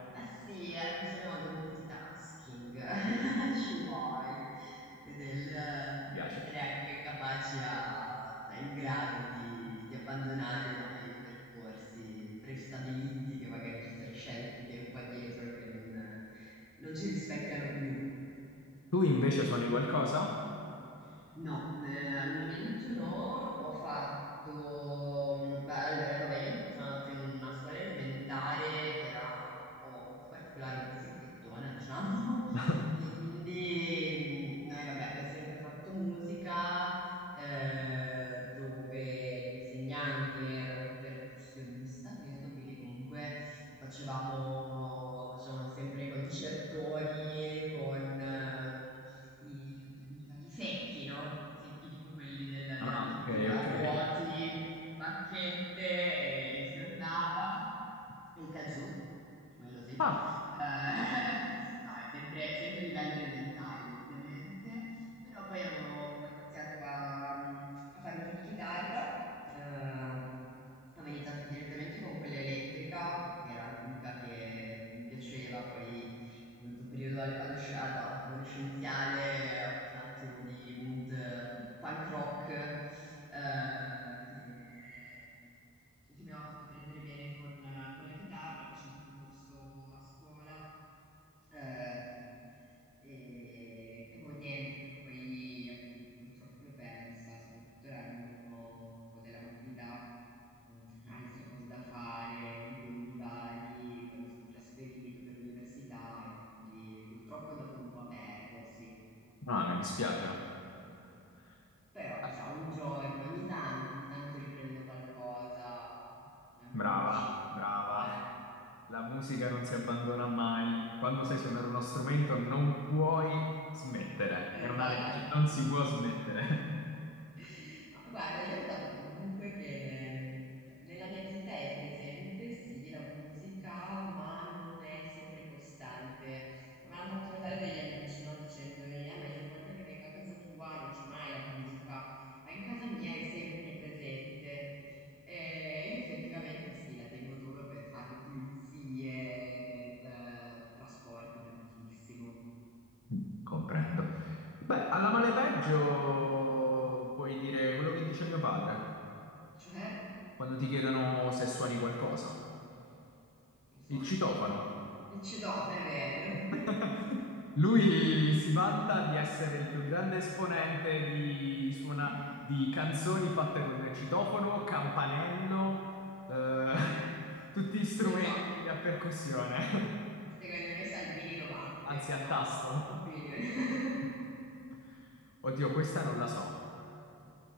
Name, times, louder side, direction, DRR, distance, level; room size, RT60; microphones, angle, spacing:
voice 1, 0.1-18.0 21.0-24.1 24.4-31.1 31.4-32.7 33.0-36.9 37.3-53.0 53.3-54.6 54.9-57.6 58.3-58.9 59.6-60.0 60.6-61.5 61.8-64.8 65.2-67.7 67.9-69.1 69.5-70.2 70.9-73.2 73.4-85.3 86.1-90.7 91.5-92.3 93.0-97.4 97.8-100.0 100.6-108.9 111.9-116.1 116.6-117.3 117.8-118.2 121.2-121.4 124.5-125.1 125.5-125.6 127.4-130.4 130.8-136.4 136.8-142.0 142.4-144.6 145.3-152.3 159.6-159.9 163.7-164.4 165.1-166.7 172.0-172.3 176.7-177.1 178.0-178.4 180.4-184.0, equal, ahead, -13 dB, 3.2 m, -41 dB
voice 2, 6.1-6.5 18.9-20.4 32.5-32.9 52.8-53.9 60.0-60.3 109.5-110.4 116.7-118.2 118.9-123.5 123.7-126.7 153.1-154.4 154.7-158.8 160.4-162.4 163.9-164.7 166.7-166.9 167.6-172.2 172.4-175.8 176.3-177.0 177.5-179.9 181.9-182.9 185.4-186.6, left 2 dB, 75° left, 1 dB, 1.1 m, -32 dB
23.5 x 8.0 x 5.7 m, 2.8 s
head